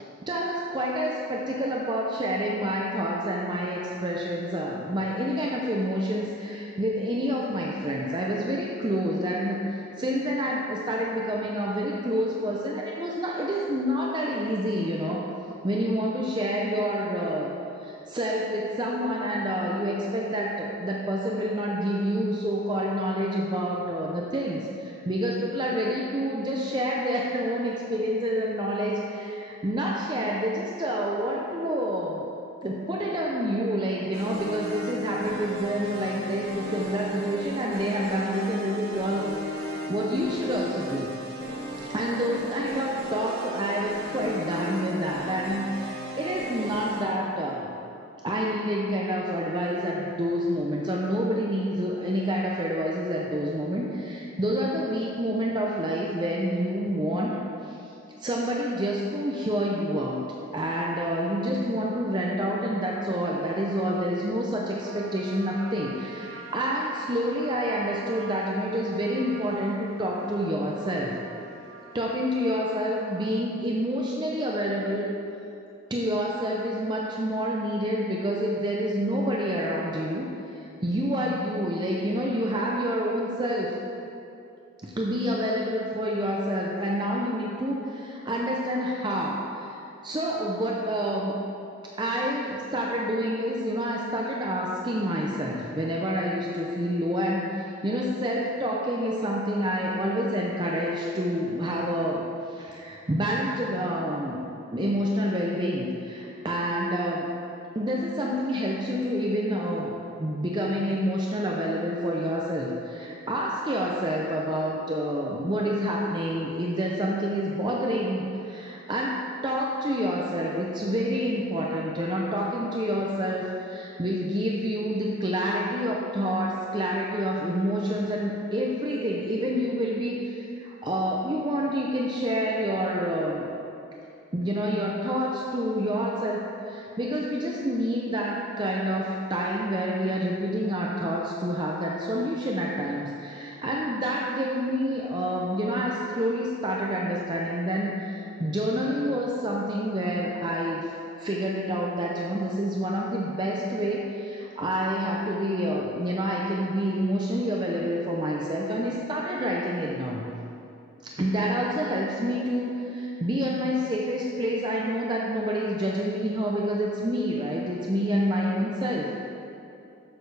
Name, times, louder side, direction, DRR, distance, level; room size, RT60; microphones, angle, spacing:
voice 1, 0.0-15.2 15.6-17.5 17.8-32.3 32.6-41.1 41.8-47.7 48.2-57.4 57.6-57.8 58.2-60.2 60.5-71.2 71.9-75.1 75.9-80.3 80.5-83.7 84.8-89.8 90.0-91.3 92.0-104.4 104.7-107.3 107.7-109.9 110.2-133.5 134.3-150.9 151.2-160.3 161.0-169.2, equal, 20° right, -2 dB, 0.5 m, -28 dB
sound 1, 34.1-47.0, right 1 dB, 45° right, 1.4 m, -36 dB
Trumpet, 64.8-73.5, right 4 dB, 80° right, 0.8 m, -45 dB
11.0 x 6.6 x 3.3 m, 2.7 s
head